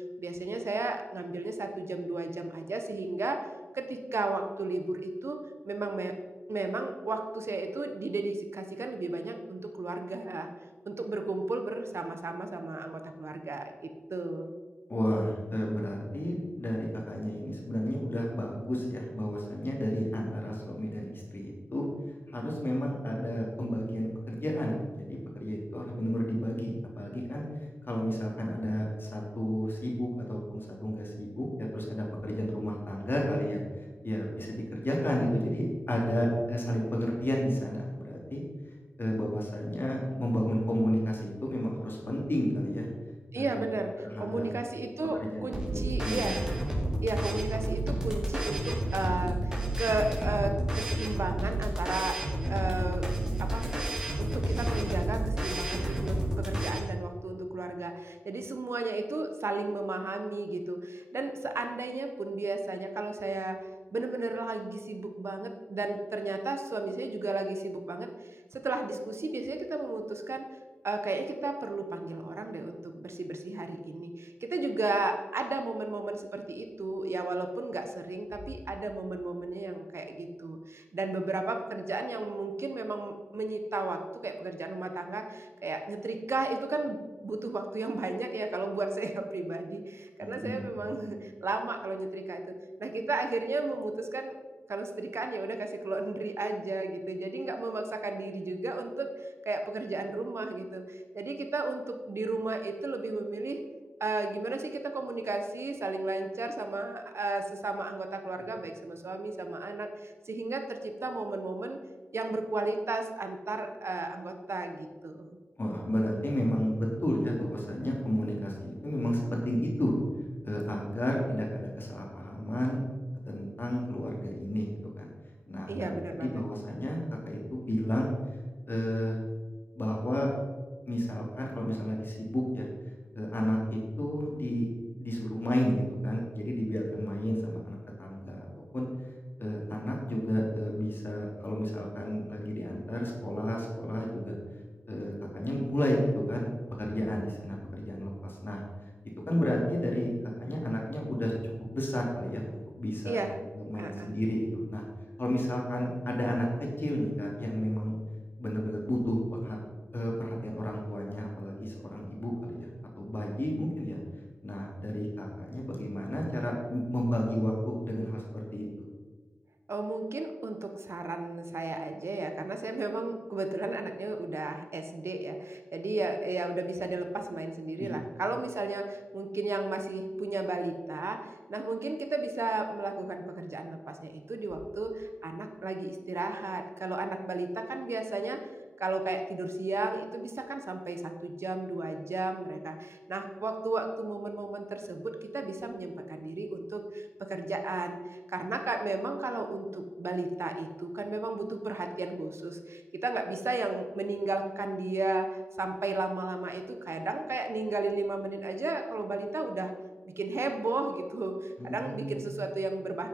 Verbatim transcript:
Biasanya saya ngambilnya satu jam, dua jam aja sehingga ketika waktu libur itu memang me memang waktu saya itu didedikasikan lebih banyak untuk keluarga, untuk berkumpul bersama-sama sama anggota keluarga, itu. Wah, eee, berarti dari Kakaknya ini sebenarnya udah bagus ya, bahwasanya dari antara suami dan istri itu harus memang ada pembagian pekerjaan. Jadi pekerja itu harus benar-benar dibagi, apalagi kan kalau misalkan ada satu sibuk ataupun satu nggak sibuk, ya terus ada pekerjaan rumah tangga kali ya, ya bisa dikerjakan gitu. Jadi ada, eee, saling pengertian di sana. Berarti, eee, bahwasanya membangun komunikasi itu memang harus penting kali ya, Iya eee, bener, terhadap komunikasi itu pekerjaan itu. kunci iya iya komunikasi itu kunci untuk, eee, ke eee, keseimbangan antara, eee, apa, untuk kita menjaga keseimbangan untuk pekerjaan dan waktu untuk keluarga. Jadi semuanya itu saling memahami gitu, dan seandainya pun biasanya kalau saya bener-bener lagi sibuk banget dan ternyata suami saya juga lagi sibuk banget, setelah diskusi biasanya kita memutuskan, eee, kayaknya kita perlu panggil orang deh untuk bersih-bersih hari ini. Kita juga ada momen-momen seperti itu, ya walaupun nggak sering, tapi ada momen-momennya yang kayak gitu. Dan beberapa pekerjaan yang mungkin memang menyita waktu kayak pekerjaan rumah tangga, kayak nyetrika itu kan butuh waktu yang banyak ya kalau buat saya pribadi, karena saya Mhm. memang lama kalau nyetrika itu. Nah kita akhirnya memutuskan kalau setrikaan ya udah kasih ke laundry aja gitu, jadi nggak memaksakan diri juga untuk kayak pekerjaan rumah gitu. Jadi kita untuk di rumah itu lebih memilih, eee, gimana sih kita komunikasi saling lancar sama, eee, sesama anggota keluarga, baik sama suami, sama anak, sehingga tercipta momen-momen yang berkualitas antar, eee, anggota gitu. Wah, berarti memang betul ya bahwasanya komunikasi itu memang sepenting itu, eee, agar tidak ada kesalahpahaman tentang keluarga ini gitu kan. Nah, Iya dari benar tadi banget. bahwasanya Kakak itu bilang, eee, bahwa misalkan kalau misalnya lagi sibuk ya, eee, anak itu di disuruh main gitu kan, jadi dibiarkan main sama anak tetangga ataupun, eee, anak juga, eee, bisa kalau misalkan lagi diantar sekolah, sekolah juga Eee, Kakaknya mulai gitu kan pekerjaan di sana, pekerjaan lepas. Nah, itu kan berarti dari Kakaknya anaknya udah cukup besar kali ya untuk bisa, Iya, eee, main heeh. sendiri gitu. Nah, kalau misalkan ada anak kecil nih Kak yang memang bener-bener butuh perhat eee, perhatian orang tuanya, apalagi seorang ibu kali ya atau bayi mungkin ya. Nah, dari Kakaknya bagaimana cara m membagi waktu dengan hal seperti itu? Oh, mungkin untuk saran saya aja ya, karena saya memang kebetulan anaknya udah S D ya. Jadi ya ya udah bisa dilepas main Iya. sendirilah. Kalau misalnya mungkin yang masih punya balita, nah mungkin kita bisa melakukan pekerjaan lepasnya itu di waktu anak lagi istirahat. Kalau anak balita kan biasanya kalau kayak tidur siang itu bisa kan sampai satu jam, dua jam mereka. Nah, waktu-waktu momen-momen tersebut kita bisa menyempatkan diri untuk pekerjaan. Karena kan memang kalau untuk balita itu kan memang butuh perhatian khusus. Kita nggak bisa yang meninggalkan dia sampai lama-lama itu, kadang kayak ninggalin lima menit aja kalau balita udah bikin heboh gitu, kadang bikin Mhm. sesuatu yang berbahaya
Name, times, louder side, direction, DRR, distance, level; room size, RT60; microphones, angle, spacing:
voice 1, 0.0-3.5 3.7-5.4 5.6-6.1 6.5-10.5 10.8-13.7 14.1-14.5 43.3-46.4 47.0-52.2 52.5-53.1 53.4-53.9 54.2-70.4 70.8-87.0 87.2-94.4 94.7-103.6 104.0-111.8 112.1-115.4 125.7-126.4 153.0-153.4 153.8-154.2 169.7-188.5 188.8-209.7 210.0-213.1, right 2 dB, 70° right, 6 dB, 1.2 m, -34 dB
voice 2, 14.9-21.9 22.3-27.4 27.8-38.4 39.0-42.9 43.3-43.6 44.0-44.5 45.2-46.3 90.2-90.7 115.6-120.0 120.4-122.8 123.2-124.7 125.0-125.1 125.5-127.0 127.3-128.1 128.7-129.2 129.7-130.3 130.9-132.7 133.1-134.7 135.0-138.9 139.4-144.3 144.9-146.5 146.8-148.6 149.3-150.1 150.4-153.2 153.5-154.8 155.2-157.9 158.4-159.6 159.9-162.7 163.0-164.0 164.4-168.9 177.8-177.9 211.6-212.3, equal, 50° left, -1 dB, 3.3 m, -32 dB
sound 1, 45.5-56.8, right 1 dB, 15° right, 3.5 m, -31 dB
10.5 x 7.9 x 5.4 m, 1.3 s
wide cardioid pair, 60°, 5 cm